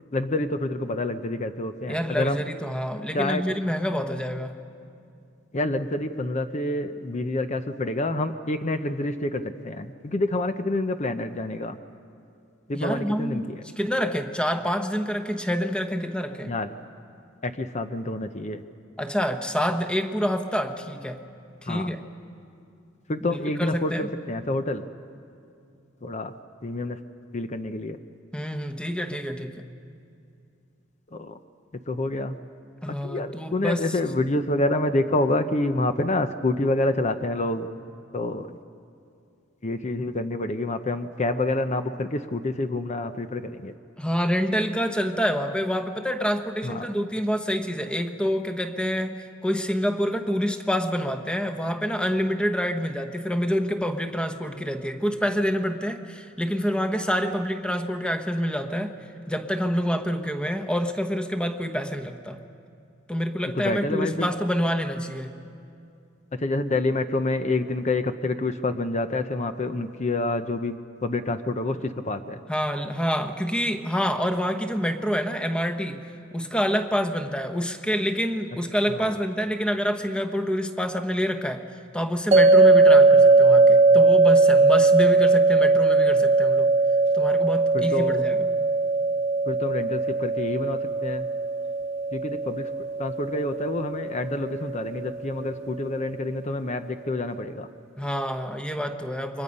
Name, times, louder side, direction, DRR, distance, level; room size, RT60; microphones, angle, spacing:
voice 1, 0.1-2.4 3.1-3.4 5.5-11.7 12.7-13.4 16.5-16.7 17.4-18.6 21.7-21.8 23.1-23.9 24.3-24.8 26.0-26.3 26.6-27.0 27.3-28.0 31.2-31.3 31.9-32.3 33.0-37.7 38.1-38.5 39.6-43.7 46.7-46.8 63.6-64.3 66.4-70.7 71.0-71.8 72.1-72.4 87.9-88.2 89.5-91.2 92.1-92.7 93.0-97.7, left 2 dB, 35° left, 9 dB, 0.7 m, -27 dB
voice 2, 1.9-4.5 12.7-13.5 13.8-16.5 19.0-21.2 21.6-22.0 23.3-24.2 28.3-29.7 32.8-34.1 44.0-59.0 59.3-62.4 63.1-65.3 71.7-71.9 72.5-76.0 76.3-86.7 87.1-88.5 98.0-99.4, equal, 5° left, 6 dB, 1.0 m, -27 dB
sound 1, 82.3-95.4, right 3 dB, 30° right, 1.1 m, -19 dB
29.0 x 24.0 x 5.4 m, 2.5 s
head